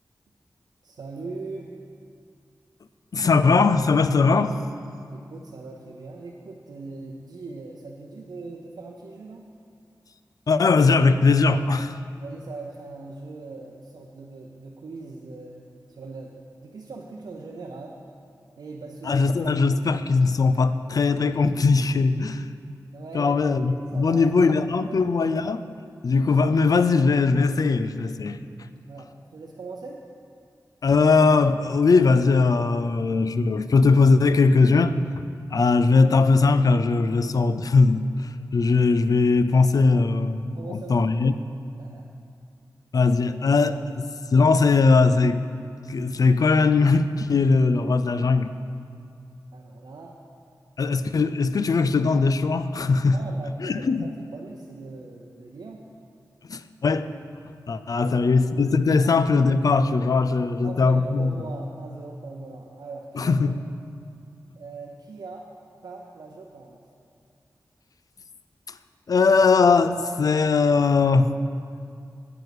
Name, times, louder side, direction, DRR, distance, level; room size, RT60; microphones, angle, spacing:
voice 1, 0.8-1.7 5.1-9.5 12.2-18.0 18.6-19.3 22.9-23.3 23.7-24.6 24.9-25.2 28.9-30.0 40.6-41.1 41.8-42.0 49.5-50.2 53.1-55.9 58.0-58.5 60.6-63.4 64.6-65.5 65.8-66.8, right 3 dB, 80° right, 0 dB, 0.6 m, -40 dB
voice 2, 3.1-4.6 10.5-12.0 19.0-22.5 23.1-25.6 26.0-28.4 30.8-35.0 35.5-41.3 42.9-45.4 45.9-48.5 50.8-53.2 53.6-54.1 56.5-57.1 57.7-61.3 63.2-63.5 69.1-71.3, left 4 dB, 60° left, 11 dB, 0.4 m, -20 dB
9.2 x 8.0 x 4.8 m, 2.4 s
cardioid pair, 50°, 7 cm